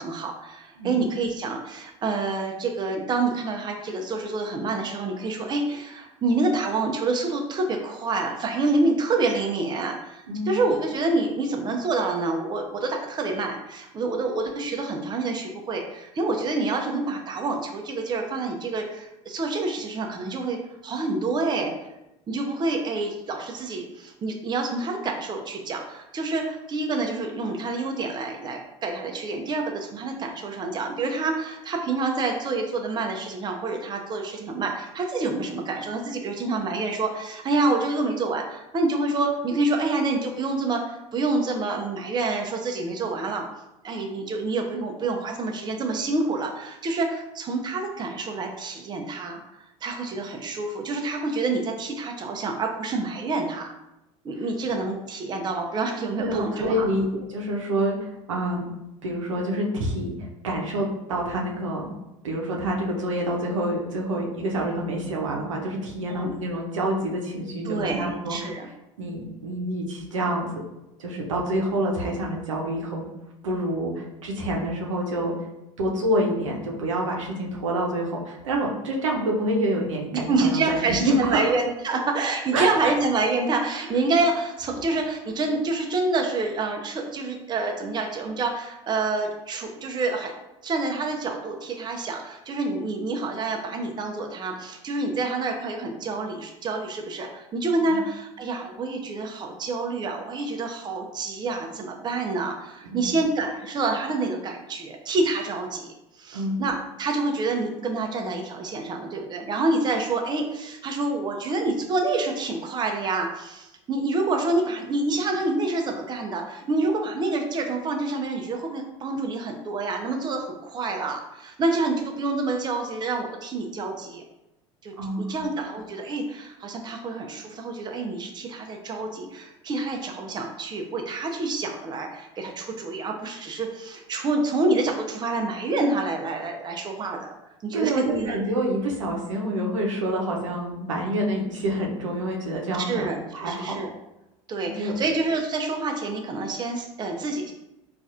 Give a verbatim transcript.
很好。哎，你可以讲，呃，这个当你看到他这个做事做得很慢的时候，你可以说：“哎，你那个打网球的速度特别快，反应灵敏特别灵敏。”就是我嗯。就觉得你你怎么能做到的呢？我我都打得特别慢，我都我都我都学了很长时间学不会。诶，我觉得你要是能把打网球这个劲儿放在你这个做这个事情上，可能就会好很多哎。你就不会，哎，老是自己你你要从他的感受去讲。就是第一个呢，就是用他的优点来来盖他的缺点，第二个呢，从他的感受上讲。比如他他平常在作业做得慢的事情上，或者他做的事情很慢，他自己有没有什么感受？他自己比如经常埋怨说：“哎呀，我这个又没做完。”那你就会说你可以说：“哎呀，那你就不用这么不用这么埋怨说自己没做完了。哎，你就你也不用不用花这么时间这么辛苦了。”就是从他的感受来体验他，他会觉得很舒服。就是他会觉得你在替他着想，而不是埋怨他。你你这个能体验到吗？不知道有没有对，我可帮助啊？以理解，就是说，啊，比如说就是体感受到他那个比如说他这个作业到最后最后一个小时都没写完的话，就是体验到嗯。那种焦急的情绪，就跟他对，说：是。“你你与其这样子，就是到最后了才想着交以后，不如之前的时候就多做一点，就不要把事情拖到最后。”但是我这这样会不会也有点感情你这样还上的是在埋怨他，你这样还是在埋怨他。你应该要从就是你真就是真的是，呃，彻就是呃，怎么讲，我们叫，呃，处就是还站在他的角度替他想。就是你你你好像要把你当做他，就是你在他那儿会很焦虑焦虑是不是？你就跟他说：“哎呀，我也觉得好焦虑啊，我也觉得好急呀，怎么办呢？”你嗯。先感受到他的那个感觉，替他着急。嗯。那他就会觉得你跟他站在一条线上的，对不对？然后你再说：“哎，”他说：“我觉得你做那事儿挺快的呀。你你如果说你把你你想想看你那事儿怎么干的？你如果把那个劲儿头放这上面，你觉得会不会帮助你很多呀？能不能做得很快了？那这样你就不用这么焦急，让我都替你焦急。”就你这样哦。讲，他会觉得，哎，好像他会很舒服，他会觉得，哎，你是替他在着急，替他在着想，去为他去想来给他出主意，而不是只是出从你的角度出发来埋怨他来来来来说话的。你觉对，我就得你的感觉我一不小心我就会说得好像埋怨的语气很重，因为觉得这样可能是，不太好。是是。对，就所以就是在说话前，你可能先呃，自己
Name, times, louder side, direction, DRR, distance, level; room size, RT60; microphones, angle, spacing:
voice 1, 0.0-21.7 22.3-43.5 43.8-49.4 49.8-53.7 54.2-57.1 66.1-66.3 67.6-68.7 80.3-90.4 90.6-124.2 124.8-137.3 137.6-138.4 142.8-143.9 144.5-147.5, right 3 dB, 25° right, 3 dB, 0.5 m, -27 dB
voice 2, 0.8-1.1 10.3-10.6 56.2-57.0 57.3-58.7 59.0-60.1 60.4-61.9 62.2-68.5 69.0-70.5 71.0-73.1 73.4-75.3 75.8-81.4 82.5-82.9 97.9-98.0 102.8-103.2 106.3-106.6 125.0-125.4 137.7-143.8 144.6-145.0, right 1 dB, 85° right, -1 dB, 0.7 m, -27 dB
4.0 x 2.4 x 2.4 m, 0.92 s
hypercardioid pair, 80°, 16 cm